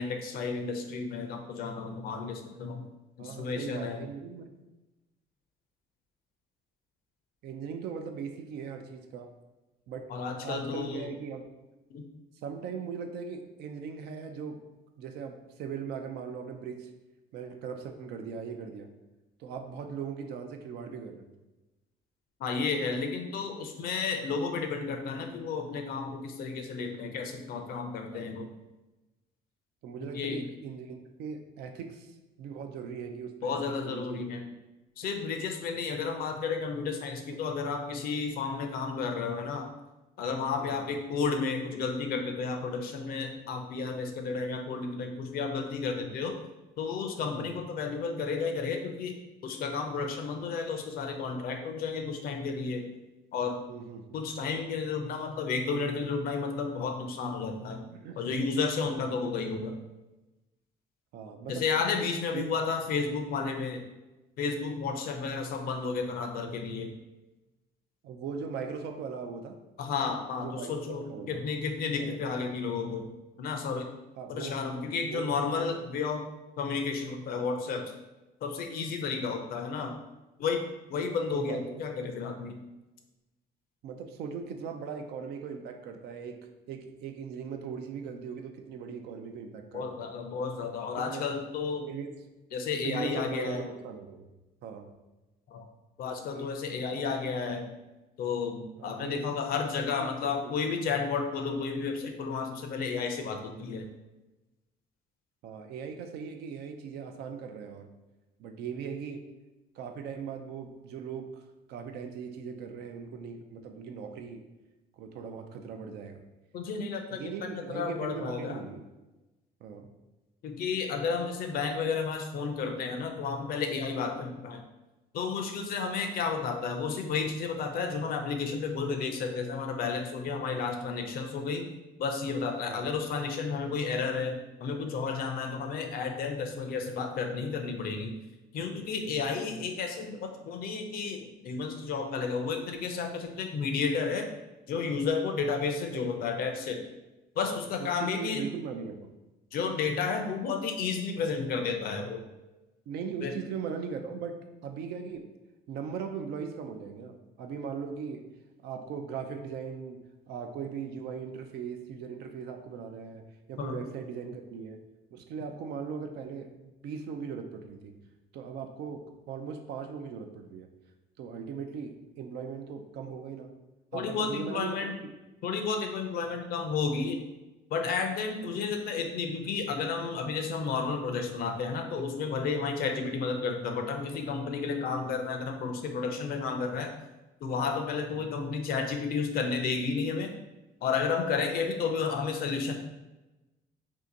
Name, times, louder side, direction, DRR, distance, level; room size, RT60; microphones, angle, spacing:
voice 1, 0.0-2.9 3.2-4.0 10.1-11.1 11.9-12.0 22.4-28.5 30.0-30.5 33.4-34.4 35.0-39.7 40.2-46.3 46.8-49.2 49.4-52.9 53.3-53.6 54.1-57.9 58.2-59.8 61.5-63.8 64.4-66.9 69.8-73.1 73.4-73.9 74.3-76.2 76.6-77.9 78.4-79.9 80.4-80.6 80.9-82.6 89.7-91.9 92.5-93.7 95.5-95.7 96.0-97.7 98.2-103.9 116.5-117.5 117.7-118.6 120.4-124.6 125.1-131.7 132.0-138.1 138.5-144.3 144.7-146.8 147.4-148.4 149.5-152.2 153.2-153.3 163.6-163.8 173.9-175.0 175.4-177.2 177.7-186.9 187.4-190.3 190.8-192.7, left 5 dB, 60° left, 4 dB, 0.5 m, -32 dB
voice 2, 3.2-4.5 7.4-9.3 9.9-10.1 10.4-11.4 12.4-14.6 15.0-16.9 17.3-18.9 19.4-21.3 28.1-28.4 29.8-34.3 37.3-37.4 40.6-40.9 47.3-47.5 53.7-54.2 57.9-58.2 61.1-61.6 62.3-62.5 68.0-69.6 70.4-70.7 71.1-71.4 72.0-72.2 74.2-74.6 75.0-75.4 81.3-81.8 83.8-90.0 91.0-91.3 91.8-92.2 92.7-94.3 94.6-94.9 96.3-96.5 98.8-99.4 100.0-100.5 105.4-107.9 108.4-109.2 109.7-114.5 114.9-116.2 117.1-118.8 119.6-119.9 132.7-132.9 145.9-146.1 147.8-149.1 152.9-155.3 155.7-158.3 158.6-164.8 165.1-168.0 168.3-170.7 171.2-173.5 173.9-175.1 188.1-188.3, right 6 dB, 75° right, 6 dB, 0.4 m, -39 dB
2.7 x 2.5 x 3.8 m, 1.1 s
cardioid pair, 110°, 17 cm